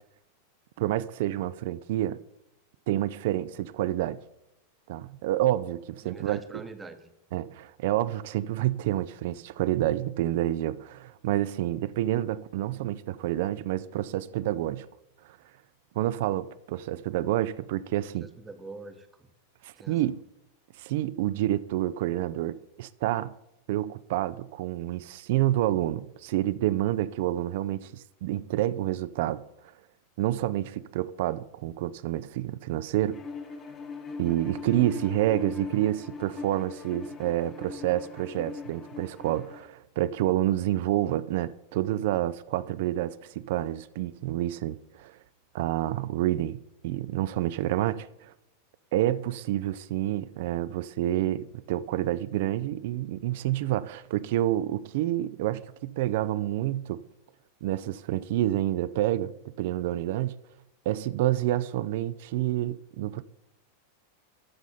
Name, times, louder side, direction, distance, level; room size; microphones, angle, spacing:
voice 1, 0.8-2.2 2.9-4.2 4.9-6.4 7.3-14.9 16.0-18.3 19.6-20.2 20.8-23.3 23.7-29.4 30.2-33.2 34.2-45.2 45.5-48.3 48.9-57.0 57.6-60.4 60.9-63.2, right 14 dB, 50° right, 0.3 m, -28 dB
voice 2, 6.0-7.1 18.4-19.1 19.8-20.1, right 3 dB, 15° right, 0.9 m, -43 dB
Bowed string instrument, 33.1-39.7, left 4 dB, 25° left, 1.1 m, -41 dB
13.0 x 6.0 x 3.9 m
figure-of-eight pair, 90°, 0 cm